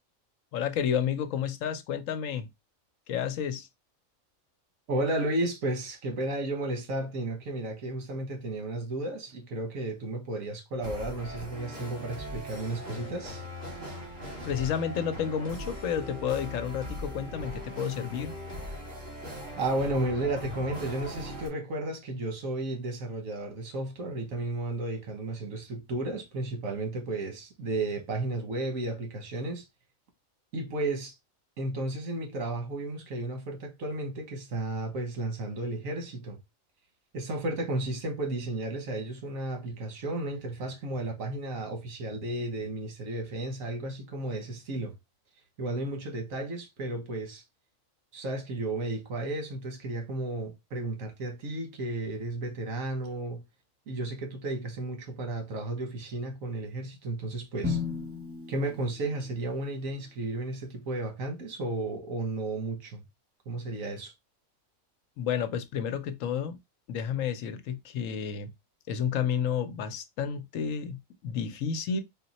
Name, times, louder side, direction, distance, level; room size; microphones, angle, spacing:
voice 1, 0.5-2.5 3.1-3.7 14.4-18.3 65.2-66.6 66.9-68.5 68.9-72.0, left 8 dB, 75° left, 1.0 m, -31 dB
voice 2, 4.9-13.4 19.6-29.7 30.5-31.2 31.6-36.4 37.1-44.9 45.6-47.4 48.1-53.4 53.9-57.8 58.5-63.0 63.5-64.1, right 2 dB, 80° right, 1.5 m, -33 dB
sound 1, 10.8-21.5, left 1 dB, 35° right, 1.7 m, -40 dB
Drum, 57.6-59.7, left 4 dB, 15° right, 0.7 m, -35 dB
4.1 x 2.2 x 4.0 m
omnidirectional pair, 1.4 m